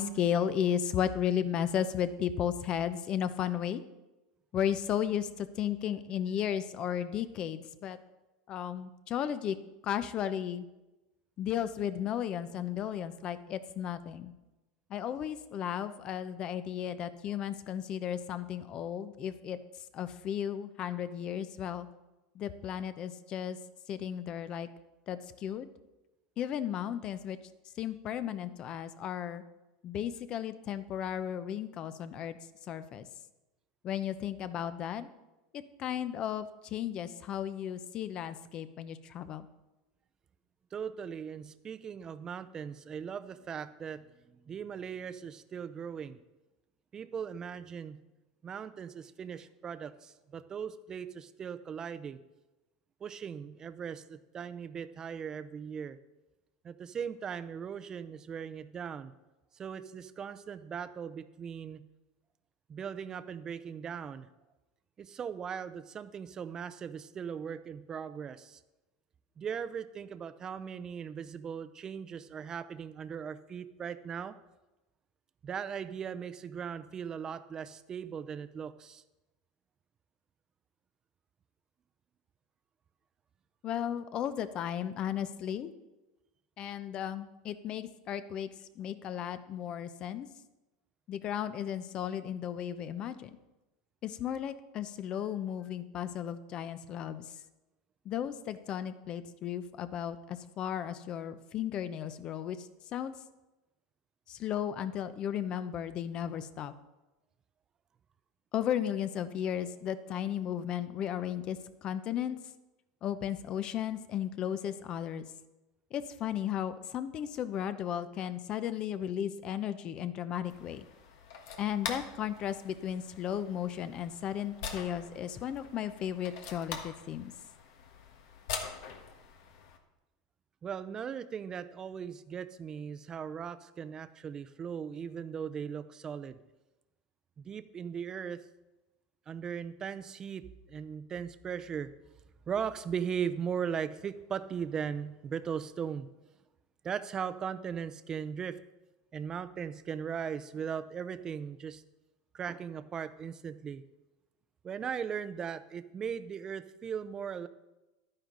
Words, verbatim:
scale is what really messes with people's heads in a fun way. We're so used to thinking in years or decades, but um, geology casually deals with millions and billions like it's nothing. I always laugh at the idea that humans consider something old if it's a few hundred years, while the planet is just sitting there like that's cute. Even mountains, which seem permanent to us, are basically temporary wrinkles on Earth's surface. When you think about that, it kind of changes how you see landscape when you travel. Totally, and speaking of mountains, I love the fact that the Himalayas are still growing. People imagine mountains as finished products, but those plates are still colliding, pushing Everest a tiny bit higher every year. At the same time, erosion is wearing it down, so it's this constant battle between building up and breaking down. It's so wild that something so massive is still a work in progress. Do you ever think about how many invisible changes are happening under our feet right now? That idea makes the ground feel a lot less stable than it looks. Well, all the time, honestly. And um, it makes earthquakes make a lot more sense. The ground isn't solid in the way we imagine. It's more like a slow moving puzzle of giant slabs. Those tectonic plates drift about as far as your fingernails grow, which sounds slow until you remember they never stop. Over millions of years, that tiny movement rearranges continents, opens oceans, and closes others. It's funny how something so gradual can suddenly release energy in dramatic way. And that contrast between slow motion and sudden chaos is one of my favorite geology themes. Well, another thing that always gets me is how rocks can actually flow even though they look solid. Deep in the earth, under intense heat and intense pressure, rocks behave more like thick putty than brittle stone. That's how continents can drift and mountains can rise without everything just cracking apart instantly. When I learned that, it made the earth feel more alive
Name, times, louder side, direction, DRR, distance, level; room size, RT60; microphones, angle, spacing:
voice 1, 0.0-3.8 4.5-8.0 8.5-9.6 9.8-10.6 11.4-14.3 14.9-19.6 19.9-21.9 22.3-23.6 23.9-24.7 25.1-25.7 26.4-27.4 27.8-29.4 29.8-32.4 32.7-33.1 33.8-35.1 35.5-39.4 83.6-85.7 86.6-88.5 88.8-90.3 91.1-93.4 94.0-97.2 98.1-103.1 104.3-106.7 108.5-112.4 113.0-115.2 115.9-120.8 121.6-127.3, left 9 dB, 40° left, 12 dB, 0.8 m, -34 dB
voice 2, 40.7-46.2 46.9-48.0 48.4-52.2 53.0-56.0 56.6-59.1 59.5-61.8 62.7-64.3 65.0-68.6 69.4-74.4 75.4-79.0 130.6-136.4 137.4-138.4 139.3-140.4 140.7-141.9 142.5-146.1 146.8-148.6 149.1-151.8 152.3-153.8 154.6-157.5, right 7 dB, 30° right, 12 dB, 0.6 m, -38 dB
sound 1, 120.4-129.8, left 6 dB, 75° left, 1.5 m, -44 dB
11.5 x 10.0 x 3.9 m, 1.0 s
supercardioid pair, 115°, 2 cm